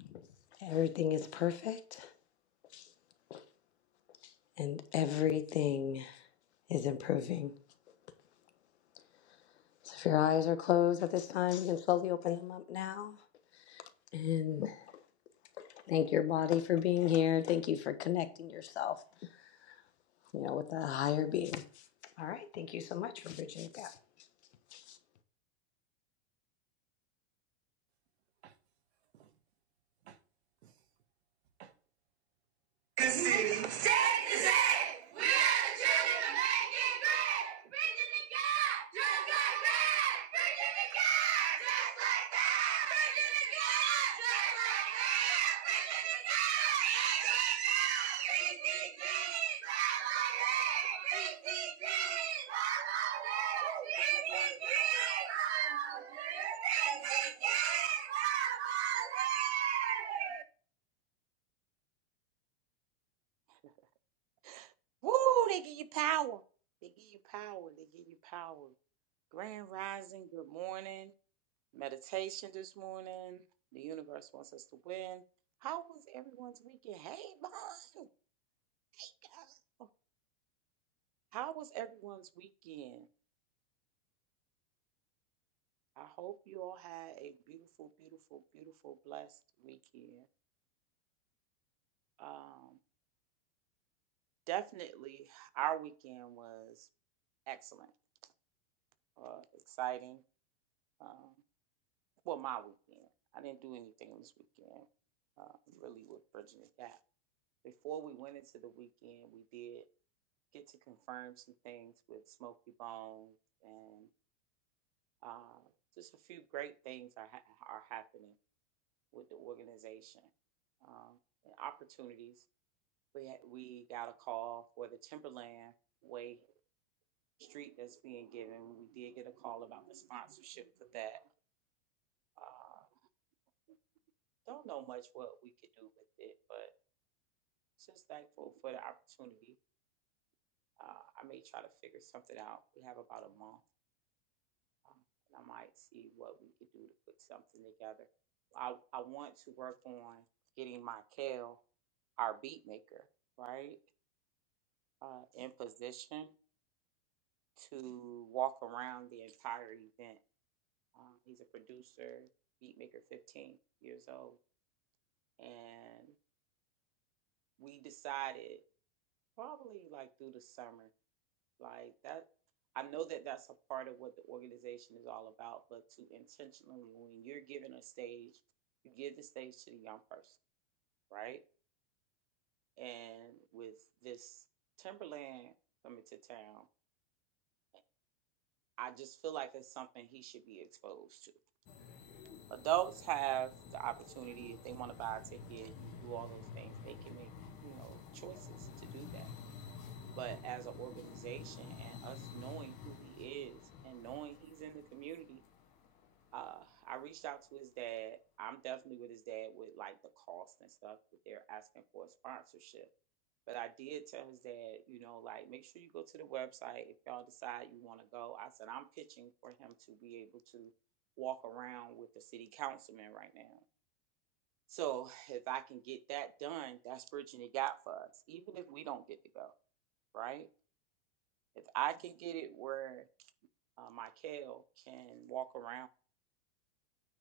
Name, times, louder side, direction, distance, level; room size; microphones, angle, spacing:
voice 1, 0.6-2.1 2.7-2.8 3.3-3.4 4.6-6.2 6.7-7.5 9.8-13.2 13.7-13.8 14.1-14.9 15.9-19.0 19.7-19.8 20.3-21.6 22.2-24.0 24.7-25.0, left 10 dB, 85° left, 1.4 m, -33 dB
voice 2, 33.0-60.4, right 10 dB, 80° right, 1.5 m, -32 dB
voice 3, 65.0-66.4 66.8-68.7 69.3-71.1 71.7-73.4 73.7-75.2 75.6-78.1 79.0-79.9 81.3-83.1 86.0-89.3 89.6-90.3 92.2-92.8 94.5-96.9 97.5-97.9 99.2-100.2 101.0-101.3 102.3-103.1 103.3-104.3 104.6-104.9 105.4-107.0 107.6-109.8 110.5-113.3 113.6-114.1 115.2-115.6 116.0-118.3 119.1-120.2 120.8-121.2 121.5-122.4 123.1-125.7 126.0-126.4 127.4-131.2 132.4-132.9 134.5-135.5 135.8-135.9 136.2-136.7 138.1-139.4 140.8-143.6 145.3-146.9 147.3-148.1 148.5-150.2 150.6-151.6 152.2-153.1 153.4-153.8 155.0-156.3 157.6-160.2 160.9-162.3 162.6-163.6 163.8-164.4 165.4-166.1 167.6-168.6 169.4-170.9 171.6-172.2 172.7-178.3 178.8-180.3 181.1-181.4 182.8-183.8 184.0-184.4 184.8-185.5 185.8-186.6 188.8-191.3 192.5-197.3 197.6-199.3 200.2-203.6 203.8-205.4 206.3-211.0 211.3-212.9 213.5-220.7 221.2-223.6 224.7-229.5 230.1-230.5 231.6-233.0 233.8-235.9, right 13 dB, 35° right, 0.5 m, -43 dB
sound 1, 191.7-207.0, left 6 dB, 25° left, 1.0 m, -51 dB
9.1 x 5.0 x 5.0 m
supercardioid pair, 175°, 32 cm